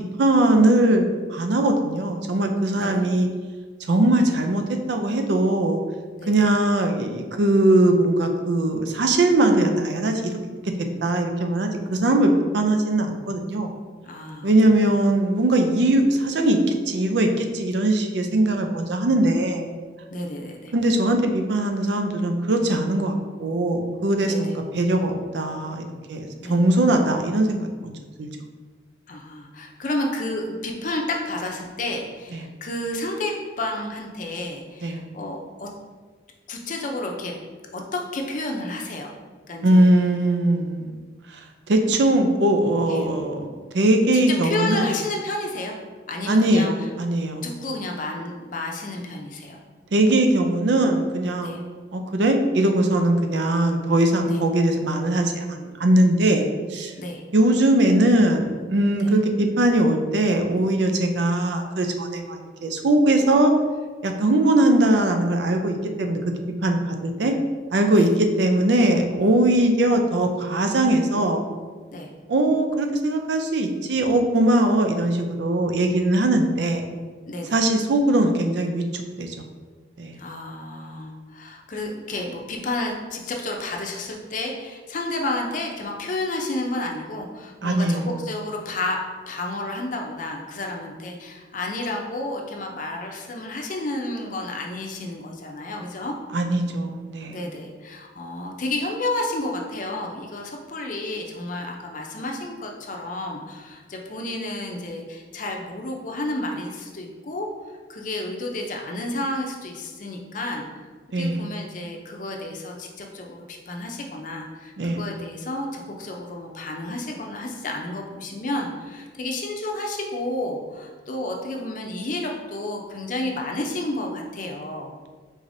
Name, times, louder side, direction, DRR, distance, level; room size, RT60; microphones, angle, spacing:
voice 1, 0.2-3.3 3.9-5.8 6.3-10.3 11.0-13.7 14.4-16.6 16.9-19.6 20.7-28.3 32.3-32.5 34.8-35.0 39.6-41.0 41.3-41.4 41.7-43.5 43.7-44.9 46.3-47.5 49.9-51.5 51.9-56.9 57.3-63.5 64.0-66.2 66.6-67.3 67.7-71.4 72.3-76.9 77.5-79.3 80.0-80.2 87.6-88.1 96.3-97.4 111.1-111.5 114.8-115.0, right 1 dB, 70° right, 5 dB, 0.5 m, -20 dB
voice 2, 14.0-14.7 20.1-20.7 24.3-24.5 26.4-26.6 29.1-35.7 36.5-37.3 37.7-39.1 39.5-39.9 42.9-43.1 44.1-45.7 46.1-46.9 47.4-49.6 51.4-51.6 54.2-54.4 57.0-57.2 59.0-59.1 67.9-68.1 71.9-72.1 77.3-77.6 80.2-89.0 89.3-96.1 97.3-107.5 107.9-110.7 111.2-125.0, left 2 dB, 45° left, 1 dB, 0.6 m, -31 dB
4.9 x 3.9 x 2.6 m, 1.4 s
head